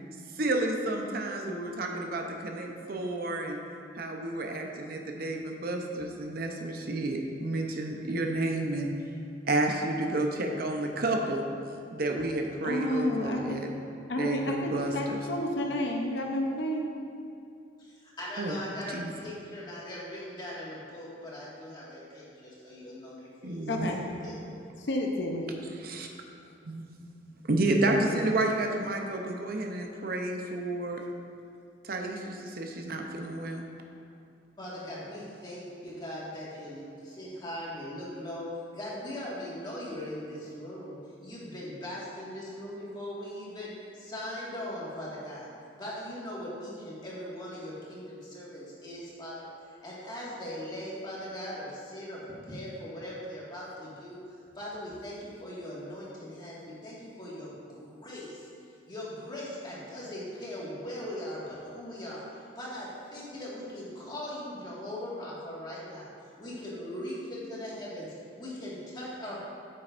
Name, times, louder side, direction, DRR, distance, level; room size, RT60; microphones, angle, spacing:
voice 1, 0.4-3.6 3.9-8.9 9.5-11.4 11.9-13.7 14.2-15.2 18.4-18.6 18.9-19.1 23.4-23.9 25.8-26.1 26.6-26.9 27.5-31.0 31.8-33.6, right 2 dB, 55° right, 2 dB, 0.7 m, -30 dB
voice 2, 12.6-13.6 14.1-16.8 23.7-24.0 24.8-25.5, left 1 dB, 65° left, 1 dB, 0.7 m, -30 dB
voice 3, 17.8-23.6 24.2-24.4 34.6-45.5 45.8-54.2 54.5-58.4 58.9-66.1 66.4-68.1 68.4-69.4, left 1 dB, 25° left, -7 dB, 1.8 m, -40 dB
9.3 x 7.6 x 2.5 m, 2.5 s
head